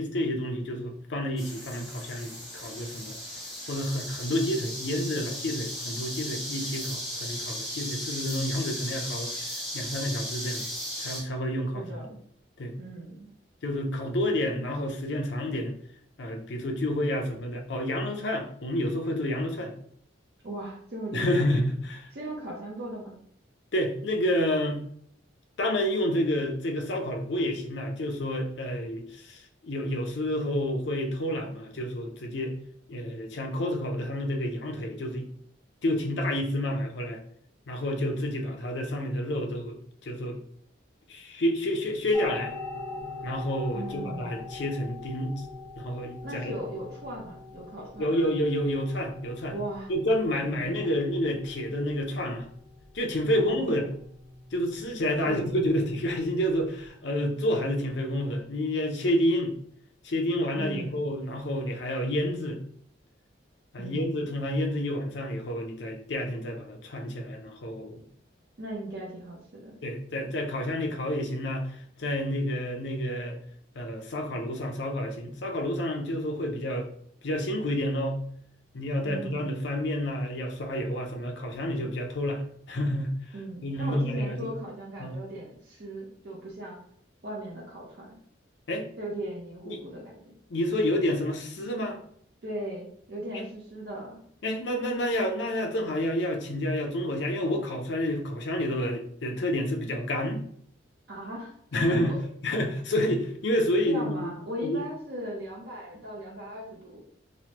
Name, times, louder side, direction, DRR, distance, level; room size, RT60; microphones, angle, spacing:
voice 1, 0.0-3.2 3.7-10.6 11.0-12.0 12.6-12.7 13.6-15.7 16.2-19.7 21.1-22.1 23.7-24.8 25.6-32.6 32.9-35.3 35.8-37.2 37.7-40.4 41.1-42.5 43.2-45.4 45.8-46.6 48.0-49.6 49.9-52.4 52.9-53.9 54.5-59.5 60.0-62.6 63.7-68.0 69.8-73.4 73.7-76.9 77.2-78.2 78.7-83.2 83.6-84.5 85.0-85.2 88.7-88.9 89.6-89.8 90.5-92.0 93.3-93.4 94.4-100.4 101.7-104.3 104.6-104.8, left 1 dB, 70° left, 3 dB, 0.5 m, -29 dB
sound 1, 1.4-11.2, equal, ahead, 0.7 m, -36 dB
voice 2, 11.7-12.2 12.8-13.3 20.4-21.4 22.1-23.2 43.7-44.4 46.2-48.2 49.5-49.9 50.5-50.9 53.4-53.8 55.3-55.8 60.5-61.0 63.8-64.1 68.6-69.8 79.0-79.5 83.3-86.8 87.2-88.2 89.0-90.3 92.4-94.2 101.1-102.2 103.9-107.0, right 1 dB, 55° right, -4 dB, 0.7 m, -38 dB
sound 2, 42.1-56.9, left 2 dB, 90° right, 1.2 m, -43 dB
3.0 x 2.1 x 2.9 m, 0.65 s
head